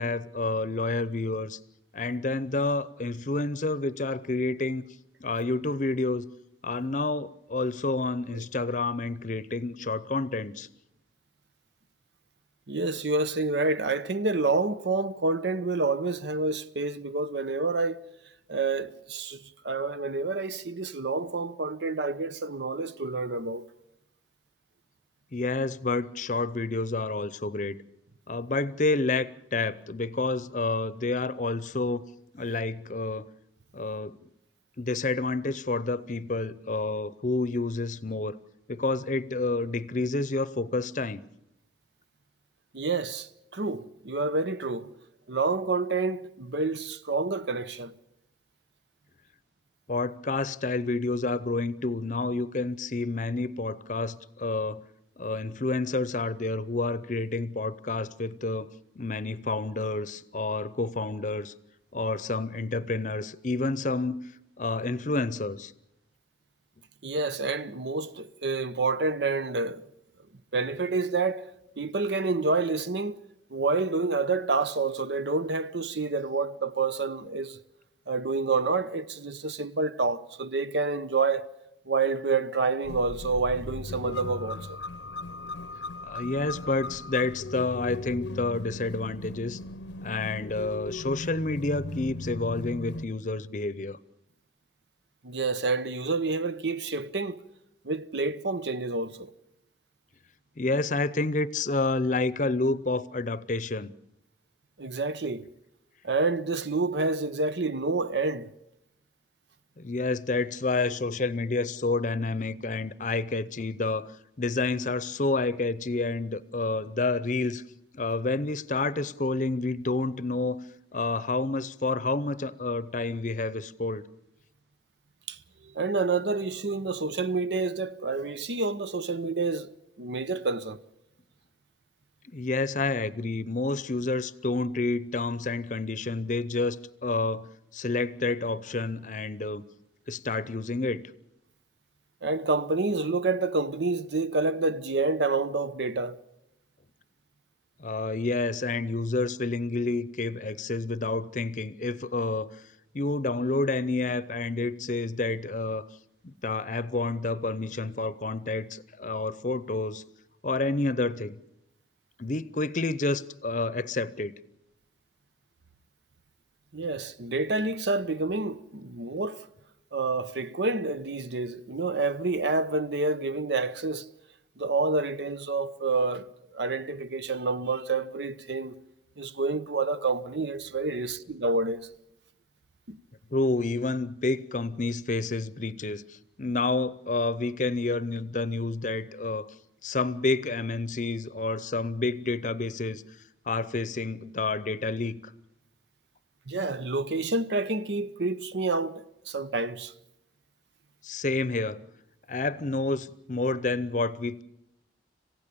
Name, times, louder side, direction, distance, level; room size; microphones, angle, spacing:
voice 1, 0.0-1.6 1.9-4.9 5.2-6.3 6.6-10.7 25.3-27.8 28.3-32.0 32.3-33.2 33.7-34.2 34.8-38.4 38.7-41.2 49.9-54.8 55.2-58.7 59.0-61.5 61.9-64.2 64.6-65.7 86.0-89.6 90.0-94.0 100.6-103.9 109.8-117.6 117.9-120.6 120.9-124.1 132.3-137.5 137.7-139.6 140.1-141.0 147.8-152.6 152.9-155.9 156.2-160.0 160.4-161.4 162.2-164.3 183.3-189.5 189.8-193.0 193.5-195.3 201.0-201.8 202.3-204.4, left 3 dB, 45° left, 0.7 m, -29 dB
voice 2, 12.7-18.0 18.5-23.6 42.7-44.9 45.3-47.9 67.0-69.9 70.5-71.4 71.8-73.2 73.5-77.6 78.1-81.5 81.9-84.8 95.2-97.4 97.8-99.3 104.8-105.5 106.0-108.5 125.3-125.4 125.6-129.7 130.0-130.8 142.2-146.2 166.7-169.4 169.9-174.1 174.6-176.3 176.5-178.8 179.2-181.9 182.9-183.0 196.5-199.9, right 3 dB, 70° right, 0.9 m, -28 dB
sound 1, 82.8-93.1, left 2 dB, 80° left, 0.7 m, -38 dB
27.0 x 16.0 x 6.9 m
head